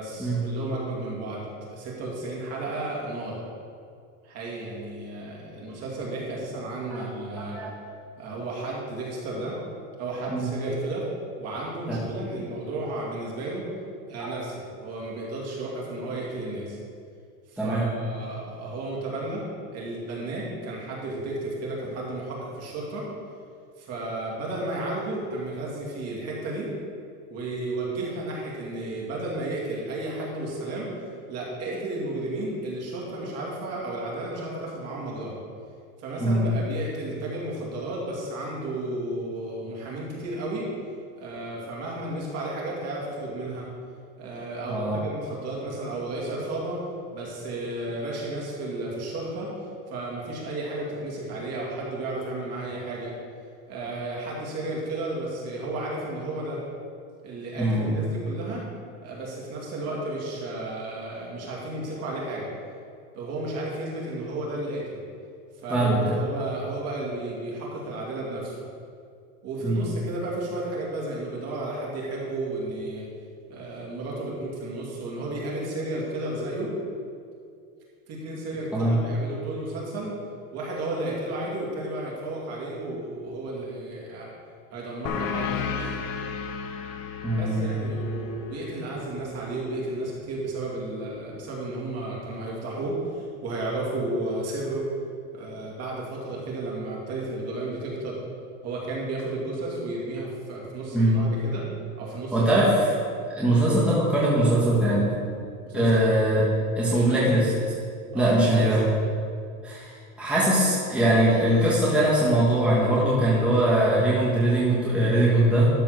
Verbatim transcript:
بس إمم. كلّهم أجمل من بعض، ستة وتسعين حلقة نار، حقيقي يعني المسلسل بيحكي أساسًا عن ال هو حد ديكستر ده هو حد إمم. serial killer وعنده مشكلة إن الموضوع بالنسبة له آآ نَفْسي، هو ما بيقدرش يوقّف إن هو يقتل الناس، تمام. فهو متبنّى، اللي اتبنّاه كان حد detective كده، كان حد محقق في الشرطة، فبدل ما يعالجه قام مغذّي فيه الحتّة دي ويوجّهها ناحية إن بدل ما يقتل أي حد والسلام، لأ اقتل المجرمين اللي الشرطة مش عارفة أو العدالة مش عارفة تاخد معاهم مجراها، فمثلًا إمم. بقى بيقتل تاجر مخدرات بس عنده محامين كتير أوي، آآ فمهما مسكوا عليه حاجات هيعرف يخرج منها، آآ أو تاجر آه. مخدرات مثلًا أو رئيس عصابة بس ماشي ناس في ال في الشرطة، فما فيش أي حاجة بتتمسك عليه أو حد بيعرف يعمل معاه أي حاجة، آآ حد serial killer بس هو عارف إن هو ده اللي قاتل الناس إمم. دي كلّها، آآ بس في نفس الوقت مش مش عارفين يمسكوا عليه حاجة، وهو مش عارف يثبت إن هو ده اللي قاتل، فاهمك فهو أيوه. هو بقى اللي بيحقق العدالة بنفسه، وفي النُص إمم. كده بقى في شوية حاجات بقى زي إنه بيدوّر على حد يحبه وإن آآ مراته بتموت في النُص وإن هو بيقابل serial killer زيه. في اتنين serial killer آه. بيعملوا طول المسلسل، واحد هو اللي هيقتله عادي والتاني بقى هيتفوّق عليه وهو اللي هيدمّر له حياته. بس إمم. يعني وبيقتل أعز الناس عليه وبيقتل ناس كتير بسبب ال بسبب إن هم كانوا هيفضحوه وهيعرفوا سِرّه آآ بعد فترة كده لمّا ابتدت الجرايم دي تكتر، هو كان بياخد الجثث ويرميها في في نُص إمم. النهر كده أو في نُص هو أنت البحر. عارف المسلسل ده فكّرني بمسلسل تاني مسلسل إيه؟ آآ اسمه blacklist لأ مش آه لازم. هيبقى حاسس يعني القصة فيها نفس الموضوع، إن برضه كان اللي هو raymond reddington reddington ده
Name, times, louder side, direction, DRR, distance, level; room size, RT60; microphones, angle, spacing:
voice 1, 0.0-3.4 4.2-7.6 8.2-9.6 10.0-11.1 11.4-13.7 14.1-16.8 17.5-19.4 19.7-23.1 23.8-26.7 27.3-30.9 31.3-35.3 36.0-40.7 41.2-43.7 44.2-46.8 47.1-49.5 49.9-53.1 53.7-56.6 57.2-58.7 59.0-62.5 63.1-65.0 65.6-68.6 69.4-73.1 73.5-76.7 78.1-80.2 80.5-84.3 84.7-85.9 87.3-94.9 95.3-98.2 98.6-101.7 102.0-102.5 105.6-106.0 106.8-107.3 108.1-108.8, right 2 dB, 35° right, -3 dB, 2.4 m, -33 dB
voice 2, 7.4-7.7 10.3-10.5 11.9-12.0 14.2-14.3 17.6-17.9 36.2-36.5 44.7-45.0 57.6-58.0 65.7-66.2 69.6-69.8 78.7-79.0 87.2-87.7 100.9-101.2 102.3-102.7 103.3-105.1 105.7-106.5 106.8-107.5 108.1-108.8 109.6-109.9 110.2-115.7, right 1 dB, 5° right, -8 dB, 1.7 m, -21 dB
sound 1, 85.0-90.2, left 6 dB, 90° left, 1.2 m, -34 dB
12.5 x 4.3 x 6.3 m, 2.3 s
supercardioid pair, 155°, 41 cm